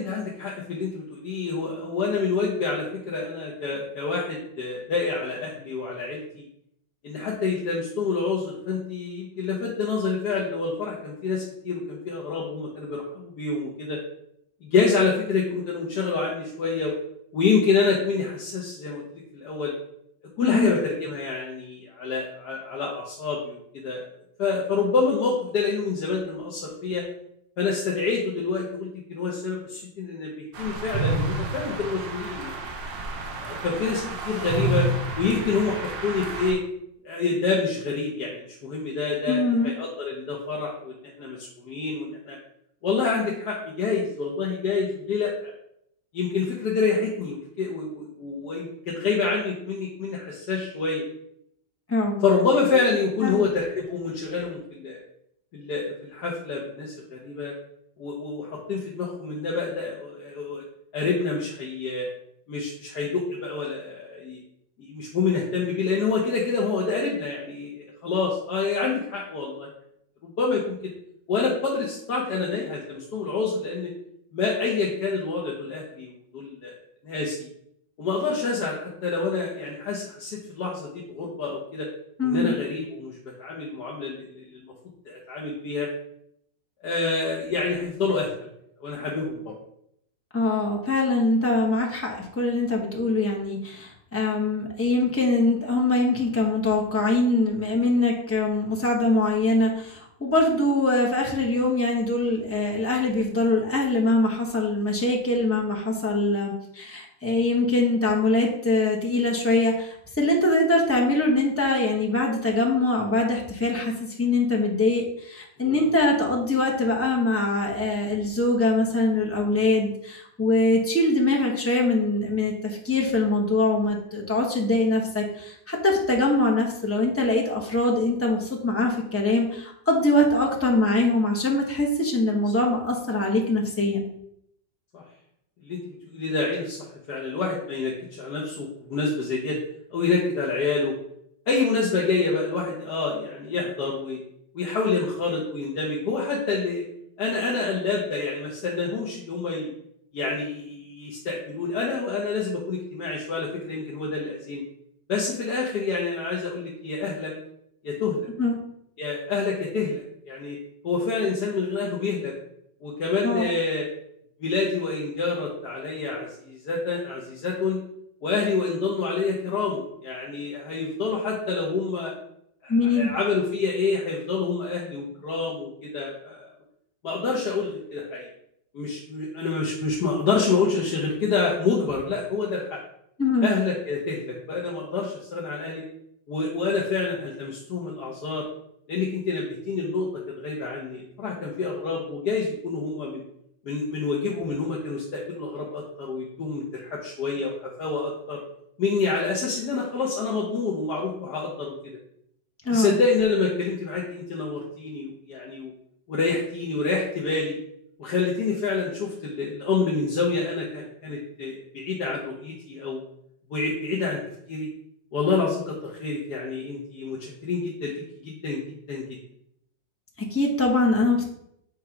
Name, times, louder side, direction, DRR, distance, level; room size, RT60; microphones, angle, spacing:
voice 1, 0.0-6.4 7.0-14.0 14.6-16.9 17.3-19.7 20.4-24.0 24.4-27.0 27.6-30.3 30.6-32.7 33.4-34.9 35.1-36.6 37.0-42.4 42.8-45.5 46.1-51.0 52.2-55.0 55.5-57.5 58.0-60.6 60.9-62.1 62.5-64.4 64.8-69.7 70.2-70.8 71.3-73.9 74.3-76.7 77.0-77.5 78.0-81.9 82.2-84.7 85.0-85.9 86.8-88.5 88.8-89.6 115.6-115.9 134.9-135.0 135.6-136.8 137.1-139.6 139.9-140.9 141.5-144.2 144.5-146.8 147.2-149.7 150.1-154.6 155.1-157.3 157.8-158.3 159.0-160.6 160.8-162.3 162.8-163.9 164.4-167.8 168.2-172.1 172.6-176.5 177.0-178.3 178.7-182.8 183.4-185.8 186.3-188.5 188.9-190.1 190.4-193.2 193.6-197.5 197.8-198.4 198.8-201.7 202.7-205.7 206.1-207.6 208.0-213.0 213.5-214.2 214.5-214.7 215.1-219.2, left 4 dB, 60° left, -3 dB, 1.5 m, -27 dB
sound 1, 30.5-36.5, right 2 dB, 70° right, 1.6 m, -30 dB
voice 2, 39.3-39.7 51.9-52.2 53.2-53.4 82.2-82.6 90.3-134.0 158.4-158.6 163.2-163.5 172.7-173.1 183.2-183.5 202.6-203.0 220.2-221.2, left 2 dB, 10° left, -1 dB, 0.7 m, -23 dB
6.9 x 3.1 x 4.9 m, 0.73 s
omnidirectional pair, 2.2 m